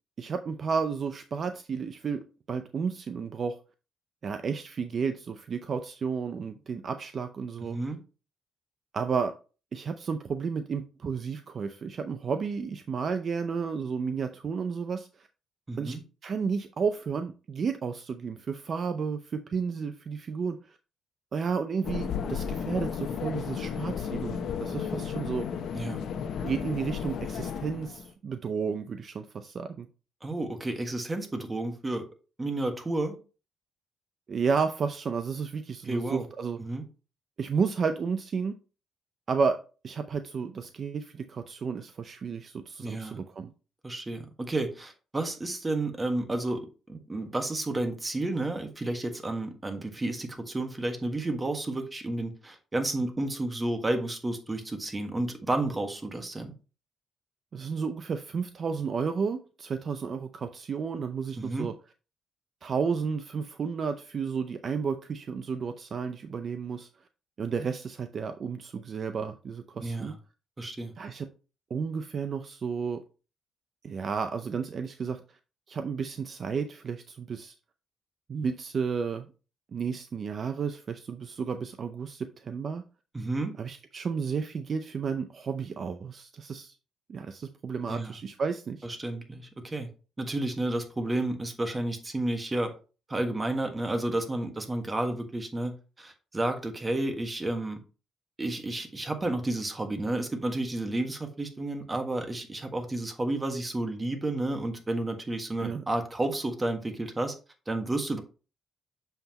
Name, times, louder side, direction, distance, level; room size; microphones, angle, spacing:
voice 1, 0.2-2.2 2.5-3.5 4.2-7.8 8.9-9.3 9.7-15.3 15.8-16.0 16.2-20.8 21.3-25.5 26.4-29.9 34.3-36.6 37.4-38.5 39.3-39.6 39.8-43.5 57.5-61.7 62.6-66.9 67.4-70.1 71.0-71.3 71.7-73.0 73.8-75.2 75.7-77.5 78.3-79.3 79.7-82.8 83.6-86.8 87.1-88.9 105.6-105.8, right 5 dB, 50° right, 0.6 m, -32 dB
voice 2, 7.7-8.0 15.7-16.0 25.7-26.0 30.2-32.1 32.4-33.2 35.8-36.2 36.6-36.8 42.8-43.2 43.8-56.5 61.4-61.7 69.8-70.2 70.6-70.9 83.1-83.5 87.9-88.2 88.8-89.9 90.2-92.7 93.1-97.8 98.4-107.3 107.7-108.2, right 2 dB, 20° right, 1.5 m, -31 dB
sound 1, 21.8-28.1, left 7 dB, 70° left, 0.8 m, -33 dB
6.8 x 5.7 x 2.9 m
cardioid pair, 90°, 0 cm